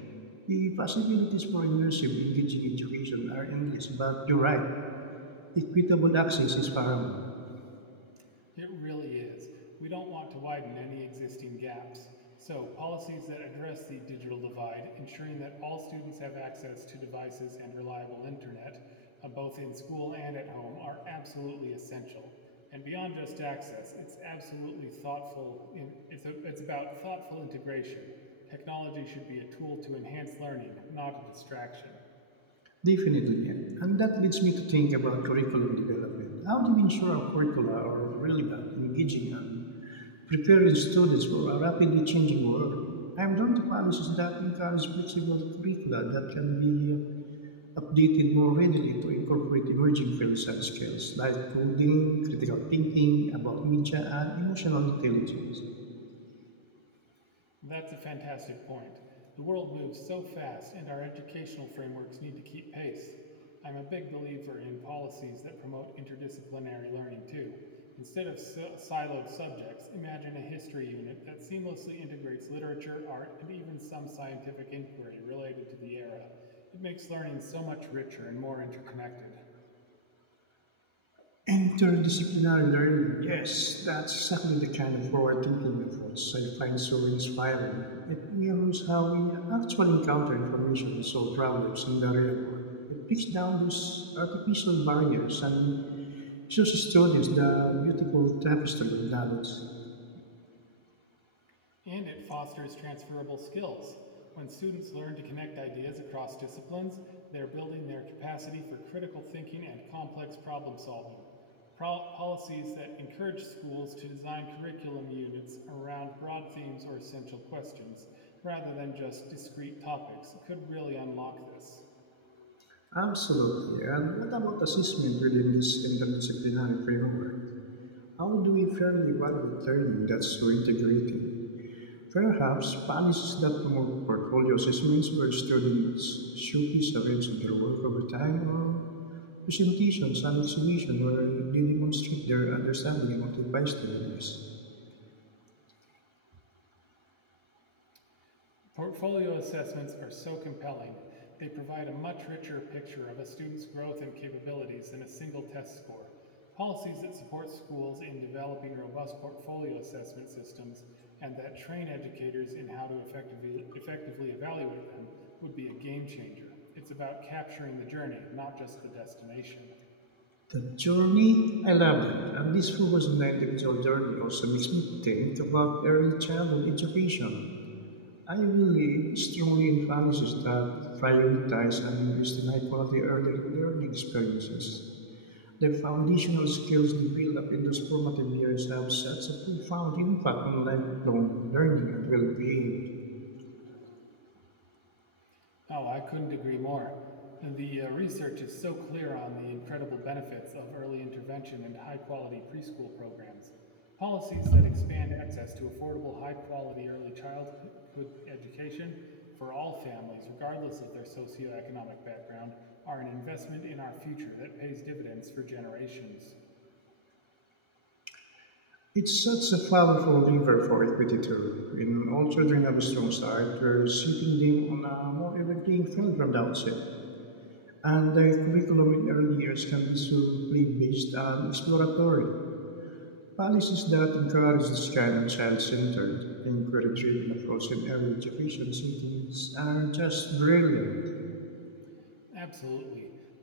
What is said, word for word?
The possibilities for immersive engaging education are endless, but you're right. Equitable access is paramount. It really is. We don't want to widen any existing gaps. So, policies that address the digital divide, ensuring that all students have access to devices and reliable internet, uh, both in school and at home, are absolutely essential. And beyond just access, it's absolutely thoughtful. In, it's, a, it's about thoughtful integration. Technology should be a tool to enhance learning, not a distraction. Definitely, and that leads me to think about curriculum development. How do we ensure our curricula are relevant, engaging, and preparing students for a rapidly changing world? I'm drawn to policies that encourage flexible curricula that can be updated more readily to incorporate emerging fields and skills like coding, critical thinking, about media, and emotional intelligence. That's a fantastic point. The world moves so fast, and our educational frameworks need to keep pace. I'm a big believer in policies that promote interdisciplinary learning too. Instead of si- siloed subjects, imagine a history unit that seamlessly integrates literature, art, and even some scientific inquiry related to the era. It makes learning so much richer and more interconnected. Interdisciplinary learning, yes, that's exactly the kind of forward thinking approach I find so inspiring. It mirrors how we actually encounter information and solve problems in the real world. It breaks down those artificial barriers and shows students the beautiful tapestry of knowledge. And it fosters transferable skills. When students learn to connect ideas across disciplines, they're building their capacity for critical thinking and complex problem solving. Pro- policies that encourage schools to design curriculum units around broad themes or essential questions, rather than just discrete topics, could really unlock this. Absolutely. And what about assessment within this interdisciplinary framework? How do we fairly evaluate learning that's so integrated? Perhaps policies that promote portfolio assessments where students showcase the range of their work over time, or presentations and exhibitions where they demonstrate their understanding and motivate students. Portfolio assessments are so compelling. They provide a much richer picture of a student's growth and capabilities than a single test score. Policies that support schools in developing robust portfolio assessment systems and that train educators in how to effectively, effectively evaluate them would be a game changer. It's about capturing the journey, not just the destination. The journey, I love that. And this focus on the individual journey also makes me think about early childhood education. I really strongly emphasize that prioritize and invest in high quality early learning experiences. The foundational skills developed in those formative years have such a profound impact on lifelong learning and well being. Oh, I couldn't agree more. And the uh, research is so clear on the incredible benefits of early intervention and high quality preschool programs. Policies that expand access to affordable, high quality early childhood education for all families, regardless of their socioeconomic background, are an investment in our future that pays dividends for generations. It's such a powerful lever for equity too. When all children have a strong start, we're setting them on a more even playing field from the outset. And the curriculum in early years can be so play-based and exploratory. Policies that encourage this kind of child-centered, inquiry-driven approach in early education settings are just brilliant. Absolutely.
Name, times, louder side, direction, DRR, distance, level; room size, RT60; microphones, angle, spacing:
voice 1, 0.5-4.6 5.6-7.2 32.8-47.0 47.9-55.6 81.5-92.6 93.1-95.7 96.1-99.6 122.9-127.3 128.2-131.3 131.7-138.8 139.5-144.4 170.5-177.4 178.3-180.7 181.0-184.8 185.6-192.8 204.4-204.7 218.9-226.8 227.8-232.3 233.4-236.2 236.4-240.9, right 2 dB, 30° right, 4 dB, 0.6 m, -27 dB
voice 2, 8.6-12.1 12.4-22.3 22.7-28.1 28.5-32.0 57.6-58.9 59.4-63.1 63.6-67.6 68.0-76.3 76.7-79.4 101.8-104.0 104.4-107.0 107.3-111.3 111.8-121.8 122.4-122.5 144.7-144.9 148.7-156.1 156.6-160.8 161.2-165.1 165.4-169.7 193.5-194.1 195.7-196.9 197.4-203.5 204.0-209.0 209.4-212.5 212.8-216.3 227.8-227.9 242.3-243.1, left 2 dB, 30° left, 1 dB, 0.5 m, -39 dB
16.0 x 10.5 x 8.4 m, 2.7 s
omnidirectional pair, 1.3 m